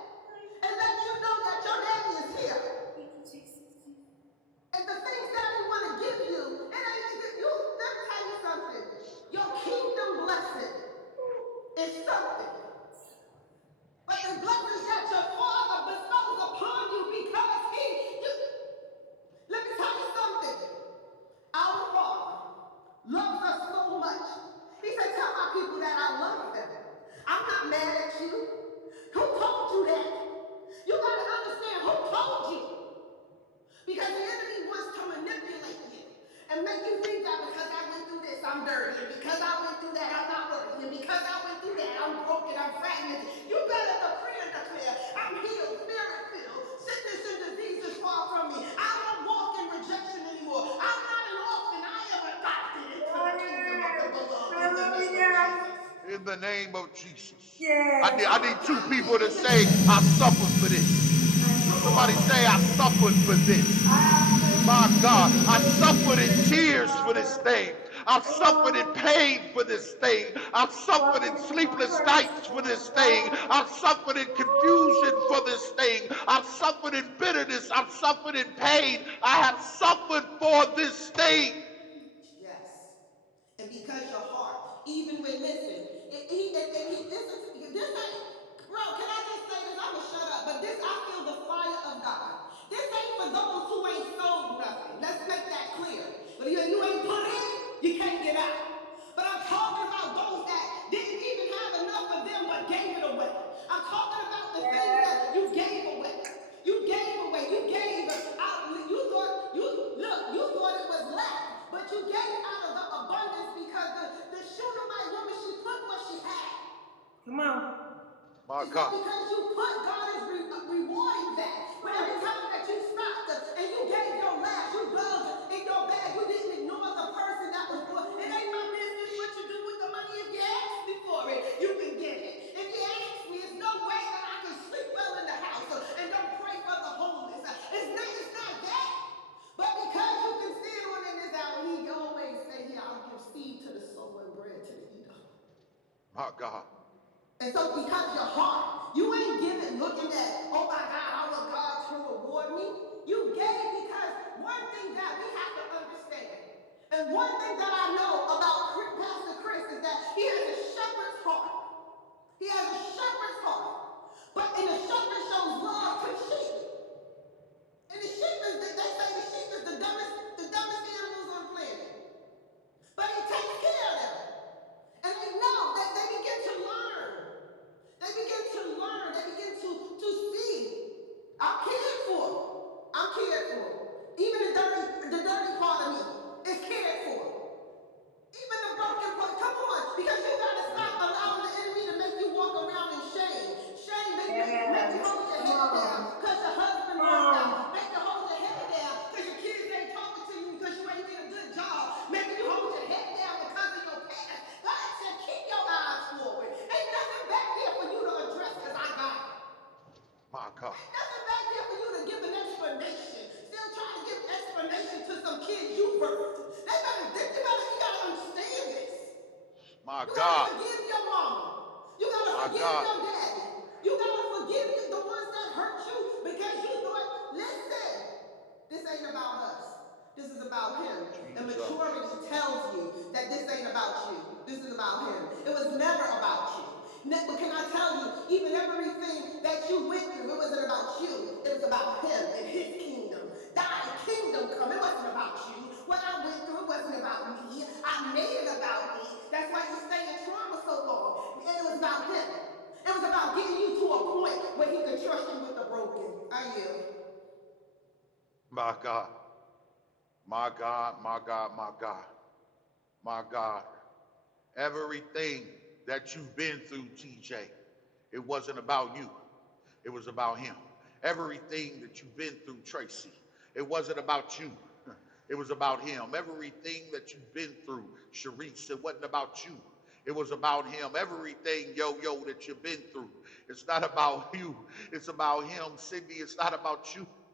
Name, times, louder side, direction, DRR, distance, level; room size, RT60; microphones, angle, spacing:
voice 1, 0.6-2.7 3.9-4.0 4.7-8.9 9.3-10.7 11.7-12.6 14.1-18.4 19.5-20.6 21.5-22.4 23.0-24.4 24.8-26.7 27.1-28.5 28.9-30.2 30.7-32.7 33.7-55.2 56.0-56.1 57.0-57.3 58.2-59.8 61.6-62.1 81.9-82.1 82.4-82.6 83.6-84.6 84.8-85.8 86.1-88.2 88.7-98.6 99.0-111.4 111.7-116.6 118.6-139.0 139.6-145.2 147.4-148.6 148.9-152.8 153.1-156.4 156.9-161.5 162.4-163.7 164.1-166.5 167.9-170.1 170.4-171.8 173.0-174.2 175.0-177.2 178.0-180.7 181.4-182.4 182.9-183.7 184.2-186.1 186.4-187.3 188.3-209.3 210.7-216.2 216.5-218.8 220.1-221.5 222.0-223.5 223.8-228.0 228.7-229.6 230.2-231.1 231.3-252.4 252.8-256.8, left 2 dB, 65° left, -2 dB, 3.4 m, -31 dB
voice 2, 53.0-54.1 54.5-55.7 57.6-58.2 61.4-61.7 62.1-62.2 62.5-62.7 63.8-64.8 65.1-67.4 68.2-68.7 71.0-72.1 72.5-73.2 74.4-75.5 104.6-105.3 117.3-117.7 121.8-122.1 127.7-128.6 194.3-194.9 195.4-196.0 197.0-197.5, right 3 dB, 45° right, 3 dB, 3.4 m, -27 dB
voice 3, 56.0-57.3 58.0-61.4 61.8-63.9 64.6-81.5 118.5-118.9 129.1-129.3 146.1-146.6 190.8-190.9 198.6-198.7 210.3-210.8 219.9-220.5 222.3-222.9 231.3-231.8 258.5-259.1 260.3-262.1 263.0-263.6 264.6-265.5 265.9-267.5 268.1-269.1 269.8-270.6 271.0-271.9 272.2-273.0 273.6-274.6 274.9-275.0 275.3-277.0 277.3-277.9 278.1-279.6 280.1-283.4 283.7-287.1, equal, ahead, 12 dB, 0.8 m, -29 dB
sound 1, 59.5-66.5, left 2 dB, 40° left, 1.3 m, -22 dB
28.5 x 16.5 x 7.9 m, 2.2 s
head